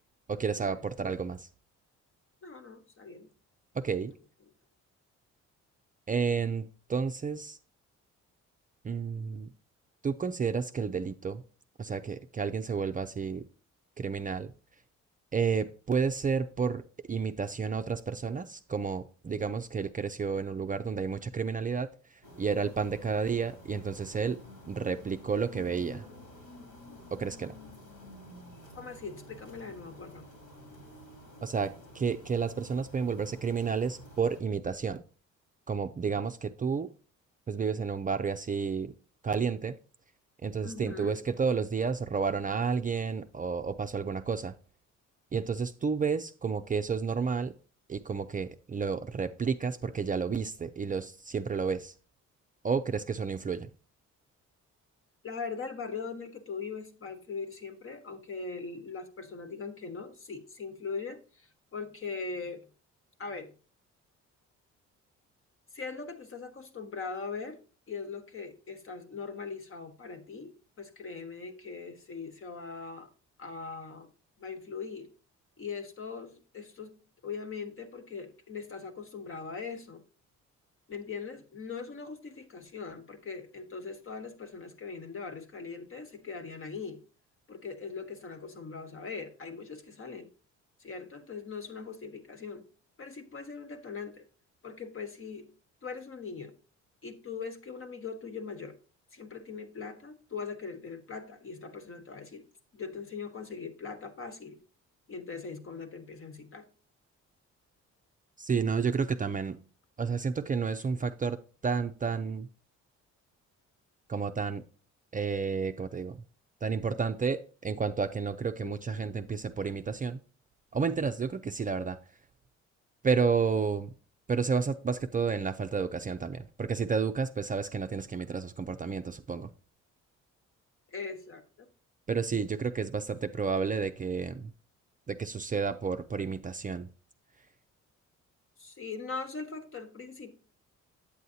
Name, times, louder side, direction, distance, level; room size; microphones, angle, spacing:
voice 1, 0.3-1.5 3.7-4.1 6.1-7.6 8.8-9.5 10.0-11.4 11.8-13.4 14.0-14.5 15.3-16.8 17.1-21.9 22.4-24.4 24.7-26.1 27.1-27.5 31.4-35.0 35.7-36.9 37.5-38.9 39.2-39.8 40.4-44.5 45.3-47.6 47.9-51.9 52.6-53.7 108.4-109.6 110.0-111.4 111.6-112.5 114.1-114.6 115.1-116.2 116.6-120.2 120.7-122.0 123.0-123.9 124.3-129.5 132.1-134.5 135.1-136.9, right 5 dB, 25° right, 0.5 m, -31 dB
voice 2, 2.4-3.3 28.7-30.2 40.6-41.2 55.2-62.7 63.2-63.5 65.7-67.6 67.9-70.5 70.8-73.1 73.4-74.1 74.4-75.1 75.6-80.0 80.9-87.0 87.5-90.3 90.8-92.6 93.0-94.3 94.6-95.5 95.8-96.5 97.0-98.7 99.1-102.5 102.7-104.6 105.1-106.7 118.6-119.4 130.9-131.7 138.6-140.4, left 5 dB, 45° left, 1.3 m, -41 dB
sound 1, 22.2-34.4, equal, 85° left, 3.0 m, -50 dB
8.5 x 7.8 x 2.8 m
cardioid pair, 90°, 30 cm